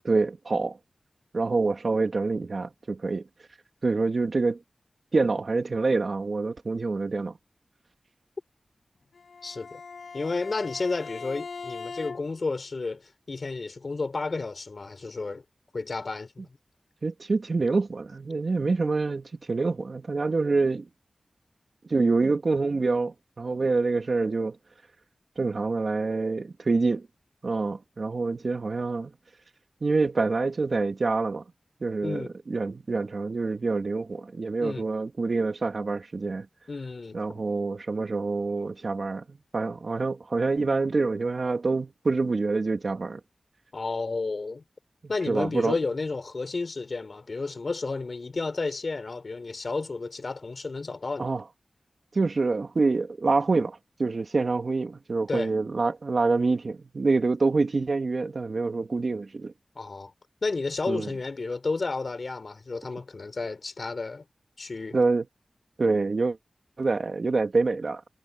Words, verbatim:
对，跑，然后我稍微整理一下就可以。所以说，就这个电脑还是挺累的啊，我都同情我的电脑。是的，因为那你现在比如说你们这个工作是一天也是工作八个小时吗？还是说会加班什么的？其实其实挺灵活的，也也没什么，就挺灵活的。大家就是就有一个共同目标，然后为了这个事儿就正常的来推进，嗯，然后其实好像因为本来就在家了嘛，就嗯是远远程就是比较灵活，也没有嗯说固定的上下班时间，嗯然后什么时候下班儿，反正好像好像一般这种情况下都不知不觉的就加班儿，哦，那你是吧？们比如说不知道。有那种核心事件吗？比如什么时候你们一定要在线，然后比如你小组的其他同事能找到你？啊，就是会拉会嘛，就是线上会议嘛，就是会对，拉拉个 meeting，那个都都会提前约，但没有说固定的时间。哦，那你的小组成嗯，员比如说都在澳大利亚吗？还是说他们可能在其他的区域？那对有有在有在北美的，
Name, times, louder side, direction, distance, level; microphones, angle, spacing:
voice 1, 0.0-0.8 1.3-3.2 3.8-4.6 5.1-7.4 17.0-20.9 21.9-24.6 25.4-27.1 27.4-29.1 29.8-31.4 31.8-36.5 37.1-43.2 45.3-45.8 51.2-51.4 52.1-59.5 60.9-61.1 64.9-65.3 65.8-66.4 66.8-68.0, right 3 dB, 60° right, 2.5 m, -26 dB
Bowed string instrument, 9.1-12.5, left 5 dB, 85° left, 6.9 m, -41 dB
voice 2, 9.4-9.8 10.1-13.0 13.3-15.4 15.7-16.3 32.0-32.3 34.6-34.8 36.7-37.4 43.7-44.6 45.1-51.3 55.3-55.5 59.8-60.1 60.4-64.2 64.6-65.0, left 3 dB, 60° left, 4.2 m, -31 dB
wide cardioid pair, 60°, 0 cm